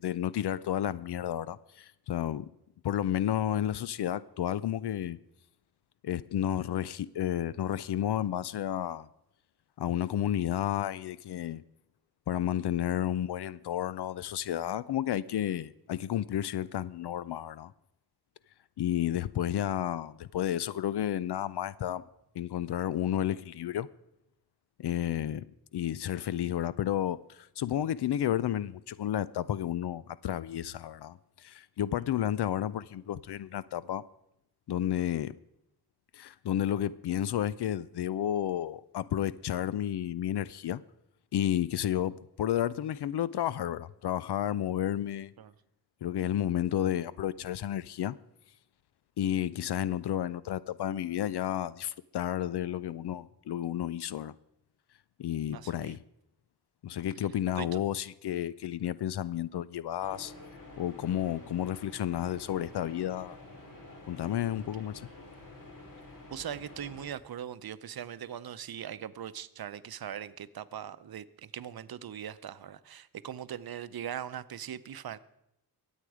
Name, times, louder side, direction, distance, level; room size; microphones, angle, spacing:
voice 1, 0.0-2.5 2.8-5.2 6.0-9.1 9.8-11.6 12.3-17.7 18.8-22.0 22.3-23.9 24.8-25.5 25.7-34.0 34.7-35.4 36.1-40.8 41.3-45.3 46.0-48.2 49.2-54.3 55.2-56.0 56.8-60.3 60.8-63.4 64.1-65.1, left 11 dB, 80° left, 0.5 m, -31 dB
voice 2, 55.5-56.0 57.6-57.8 66.3-75.2, right 9 dB, 65° right, 0.7 m, -40 dB
sound 1, 60.0-67.1, left 2 dB, 55° left, 3.2 m, -49 dB
23.0 x 8.4 x 4.9 m
wide cardioid pair, 110°, 39 cm